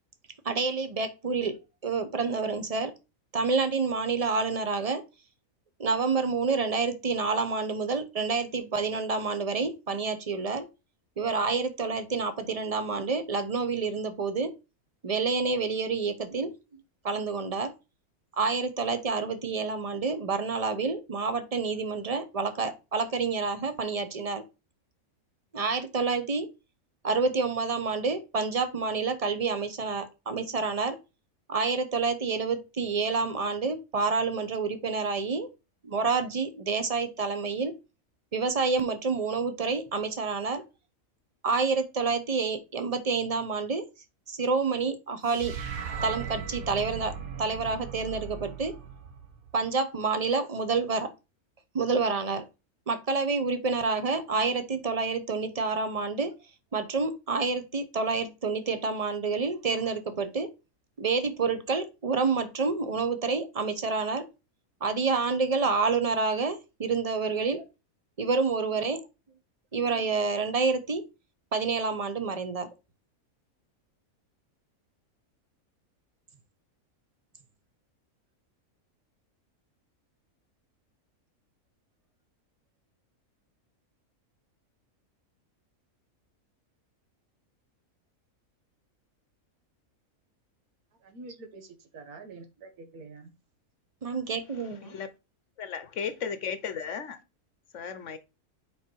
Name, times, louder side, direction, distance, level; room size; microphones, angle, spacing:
voice 1, 0.4-2.9 3.3-5.0 5.8-10.7 11.2-14.5 15.0-16.5 17.0-17.7 18.4-24.4 25.5-26.5 27.0-31.0 31.5-35.5 35.8-37.8 38.3-40.6 41.4-43.8 44.3-45.5 46.0-48.7 49.5-51.1 51.7-52.5 52.9-56.3 56.7-60.5 61.0-64.3 64.8-67.6 68.2-69.0 69.7-71.0 71.5-72.7 94.0-95.0, right 4 dB, 30° right, 0.8 m, -28 dB
sound 1, 45.3-49.6, right 7 dB, 70° right, 1.6 m, -38 dB
voice 2, 91.0-91.7 91.9-93.3, right 3 dB, 90° right, 1.8 m, -46 dB
voice 3, 95.6-97.2 97.7-98.2, left 6 dB, 60° left, 1.1 m, -35 dB
5.4 x 5.1 x 4.5 m
omnidirectional pair, 1.5 m